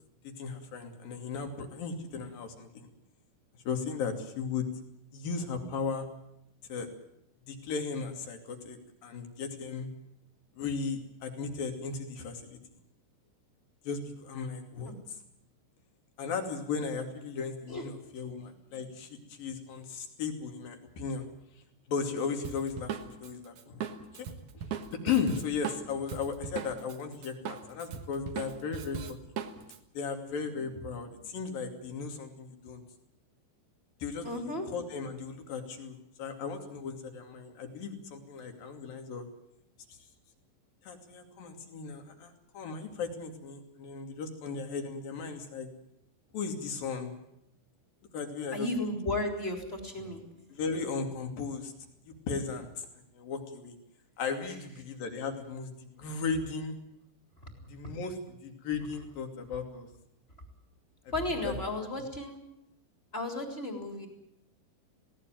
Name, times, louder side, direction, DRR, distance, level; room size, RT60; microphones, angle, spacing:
voice 1, 0.2-2.9 3.7-4.7 5.1-6.1 6.7-6.9 7.5-9.9 10.6-12.6 13.8-14.9 16.2-21.3 21.9-23.8 24.2-24.3 25.0-29.0 29.9-32.8 34.0-39.3 39.9-40.0 40.8-45.7 46.3-47.2 48.1-48.7 50.5-51.7 52.0-52.9 53.1-53.8 54.2-56.8 57.6-59.9 61.1-61.2 61.4-61.5, left 5 dB, 50° left, 5 dB, 3.9 m, -36 dB
Drum kit, 22.4-27.0 27.2-29.8, right 7 dB, 70° right, 1.7 m, -38 dB
voice 2, 34.2-34.7 48.5-50.2 61.1-62.4 63.1-64.1, left 1 dB, 15° left, 4 dB, 3.0 m, -34 dB
20.0 x 17.5 x 9.3 m, 0.81 s
omnidirectional pair, 5.8 m